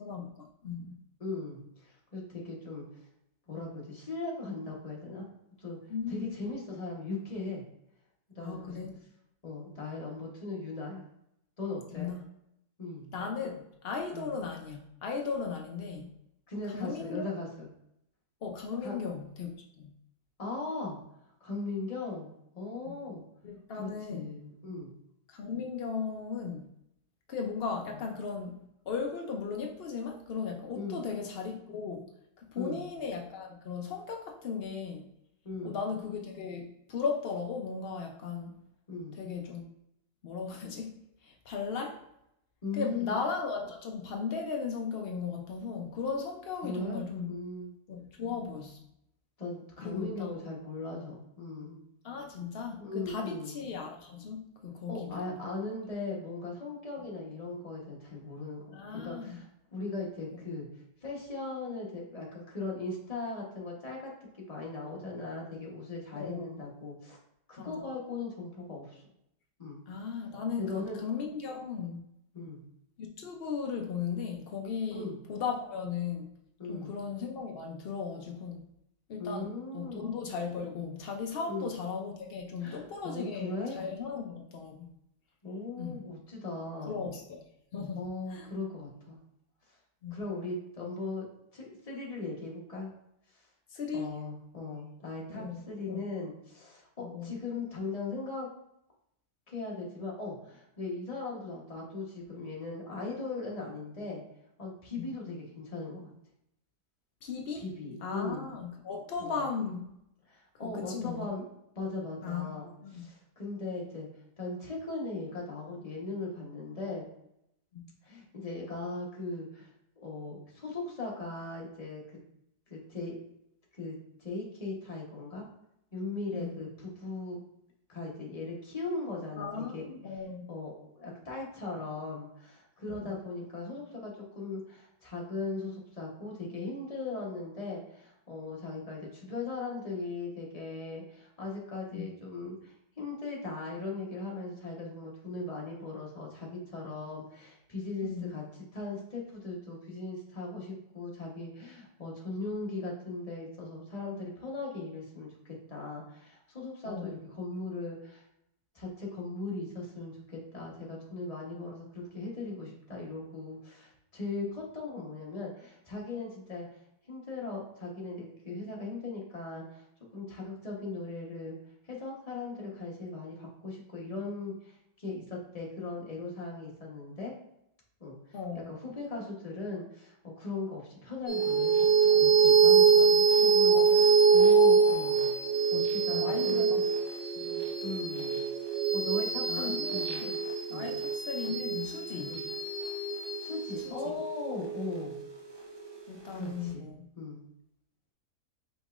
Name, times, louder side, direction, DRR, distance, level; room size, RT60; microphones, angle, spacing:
voice 1, 0.0-0.9 5.9-6.3 8.4-9.0 11.9-12.2 13.1-16.1 16.7-17.3 18.4-19.9 23.4-24.3 25.3-26.7 27.3-28.6 28.9-32.1 32.4-35.1 35.6-38.5 39.2-39.6 40.2-40.9 41.2-42.0 42.7-47.3 47.9-48.8 49.8-50.4 52.0-55.3 58.7-59.4 66.1-66.5 67.8-67.9 69.9-72.0 73.0-76.3 76.7-78.6 79.1-84.9 85.8-86.0 86.9-87.5 87.7-88.5 90.0-90.2 93.7-94.1 95.3-96.0 97.0-97.3 105.0-105.1 107.2-107.7 108.0-109.9 110.6-111.3 112.2-113.1 117.7-117.8 126.3-126.5 129.4-130.5 133.0-133.2 141.9-142.0 148.0-148.3 156.9-157.1 178.3-178.7 183.9-184.0 186.1-186.8 187.4-187.6 189.5-190.3 190.7-192.3 193.8-194.1 196.1-197.0, left 5 dB, 85° left, 2 dB, 0.5 m, -37 dB
voice 2, 1.2-2.9 3.5-5.3 5.6-5.8 6.1-7.6 8.3-8.9 9.4-11.1 11.6-12.1 12.8-13.1 14.1-14.3 16.5-17.7 18.8-19.0 20.4-21.0 21.4-23.2 23.8-24.9 30.7-31.0 32.6-32.9 35.4-35.8 38.9-39.2 42.6-43.2 46.6-47.7 49.4-51.8 52.8-53.5 54.9-60.7 61.0-64.1 64.5-67.2 67.5-69.0 69.6-69.8 70.6-71.0 72.3-72.6 74.9-75.2 76.6-77.0 79.2-80.0 81.5-81.7 82.6-83.8 85.4-87.1 88.0-89.2 90.1-92.9 93.9-98.5 99.5-104.2 104.6-106.1 107.5-108.5 109.2-109.5 110.3-111.4 111.7-114.1 114.4-117.1 118.0-119.7 120.0-122.0 122.7-123.2 123.7-125.5 125.9-127.4 127.9-129.9 130.5-148.4 148.7-158.2 158.7-166.7 167.1-169.8 170.1-171.6 171.8-177.3 178.0-178.2 178.5-185.3 185.7-186.8 187.8-188.4 188.9-190.3 190.7-190.9 192.2-192.4 193.4-195.2 196.3-196.9 197.1-197.4, left 3 dB, 25° left, -2 dB, 1.0 m, -39 dB
sound 1, 181.3-196.0, right 5 dB, 40° right, 0.4 m, -25 dB
5.3 x 3.9 x 2.4 m, 0.78 s
omnidirectional pair, 1.7 m